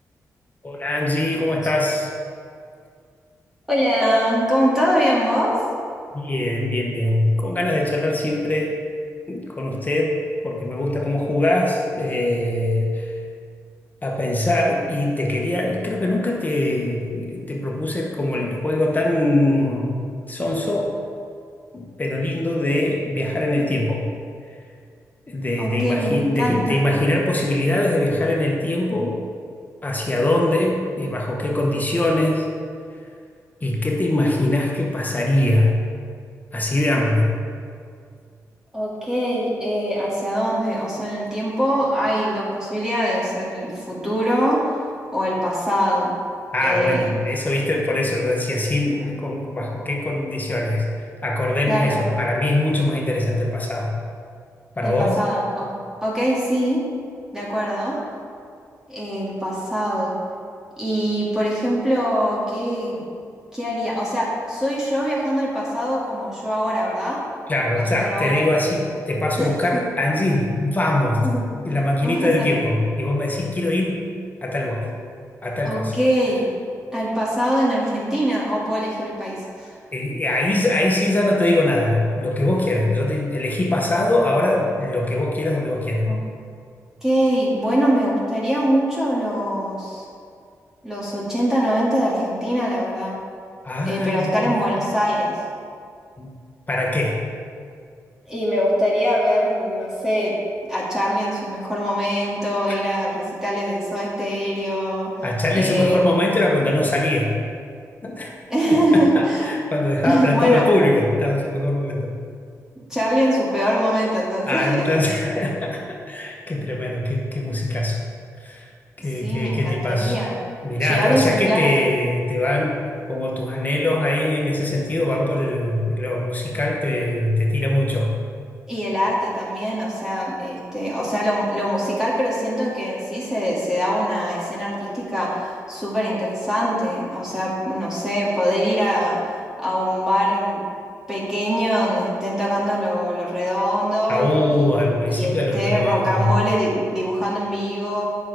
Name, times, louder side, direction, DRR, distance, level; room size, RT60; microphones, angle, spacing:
voice 1, 0.6-2.1 6.1-8.8 9.3-10.2 10.4-13.2 14.0-20.9 21.7-24.1 25.3-29.2 29.8-32.5 33.6-35.8 36.5-37.3 46.5-54.0 54.8-55.2 67.5-74.0 74.4-74.9 75.4-76.0 79.9-86.1 93.6-94.6 96.2-96.3 96.7-97.2 102.7-102.8 105.2-107.3 108.0-108.3 108.7-112.2 114.5-118.0 118.4-118.7 119.0-120.2 120.6-122.8 123.1-128.1 144.1-146.3, left 1 dB, 25° left, -1 dB, 1.2 m, -22 dB
voice 2, 3.7-5.6 25.6-26.9 38.7-44.6 45.1-46.1 46.6-47.1 51.7-52.0 54.8-56.8 57.3-58.0 58.9-60.2 60.8-63.0 63.5-67.2 67.8-68.3 69.4-69.5 71.2-71.4 72.0-72.5 75.6-76.5 76.9-79.7 86.1-86.2 87.0-90.1 90.8-93.2 93.8-95.3 98.3-100.3 100.7-105.1 105.5-106.1 108.5-109.6 110.0-110.6 112.8-114.9 119.2-120.3 120.8-121.7 128.7-140.6 141.1-144.7 145.1-148.0, equal, 10° right, -7 dB, 2.3 m, -23 dB
8.6 x 6.3 x 4.9 m, 2.3 s
cardioid pair, 70°, 6 cm